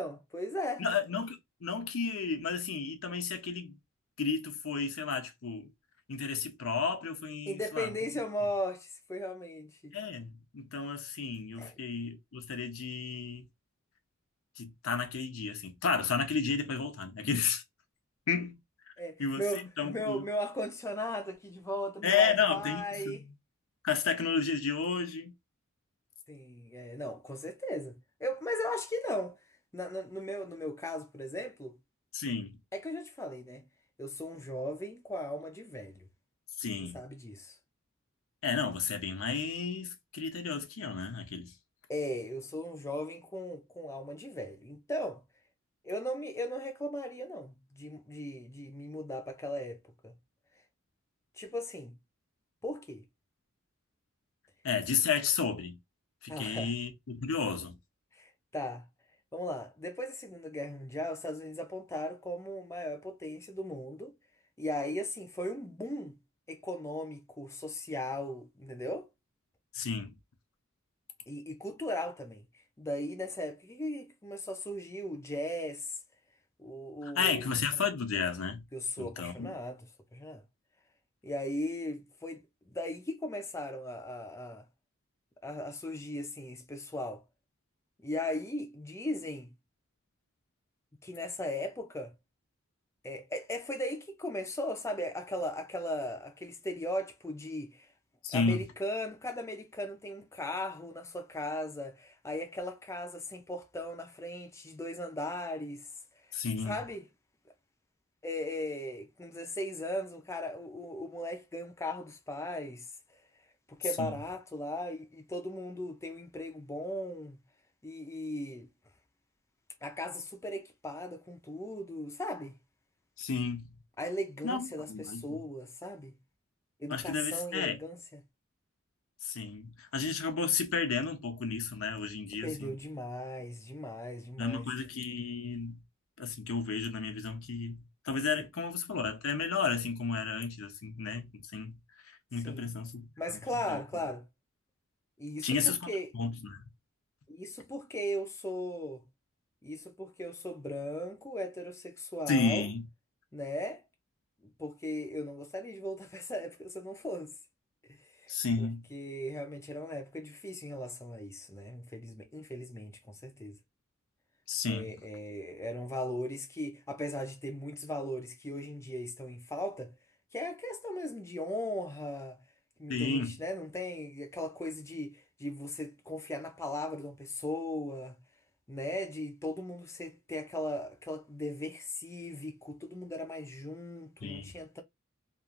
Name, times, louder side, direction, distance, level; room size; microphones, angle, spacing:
voice 1, 0.0-0.9 7.5-9.9 11.6-11.8 19.0-23.2 26.3-29.4 29.7-31.8 32.7-33.6 34.0-36.1 36.9-37.6 41.9-45.2 45.8-50.1 51.4-52.0 52.6-53.0 56.3-56.7 58.1-58.8 59.3-64.1 64.6-66.2 66.5-69.1 71.3-72.5 72.8-75.9 76.6-77.5 78.7-80.4 81.2-84.6 85.4-87.2 88.0-89.5 91.0-92.1 93.0-97.9 98.3-105.9 106.3-107.1 108.2-112.9 113.7-117.4 117.8-118.7 119.8-122.6 124.0-126.1 126.8-128.2 132.4-134.7 142.4-142.7 143.2-144.2 145.2-146.1 147.3-149.0 149.6-152.7 153.3-153.8 154.4-157.3 157.9-163.6 164.6-169.9 170.3-172.4 172.8-178.2 178.7-184.8, left 1 dB, 15° left, 0.4 m, -38 dB
voice 2, 0.8-3.8 4.2-5.7 6.1-7.9 9.9-13.5 14.6-17.6 18.3-18.6 19.2-20.2 22.0-23.2 23.8-25.3 32.1-32.6 36.6-37.0 38.4-41.5 54.6-55.8 56.2-57.8 69.7-70.2 77.0-78.6 79.0-79.5 98.2-98.6 106.3-106.8 114.0-114.2 123.2-123.8 124.4-125.4 126.9-127.8 129.2-132.7 134.4-135.8 136.2-141.8 142.3-143.1 143.5-143.8 145.4-146.6 152.3-152.8 158.3-158.9 164.5-164.9 172.9-173.4 184.2-184.5, left 5 dB, 75° left, 0.6 m, -32 dB
2.9 x 2.4 x 2.4 m
head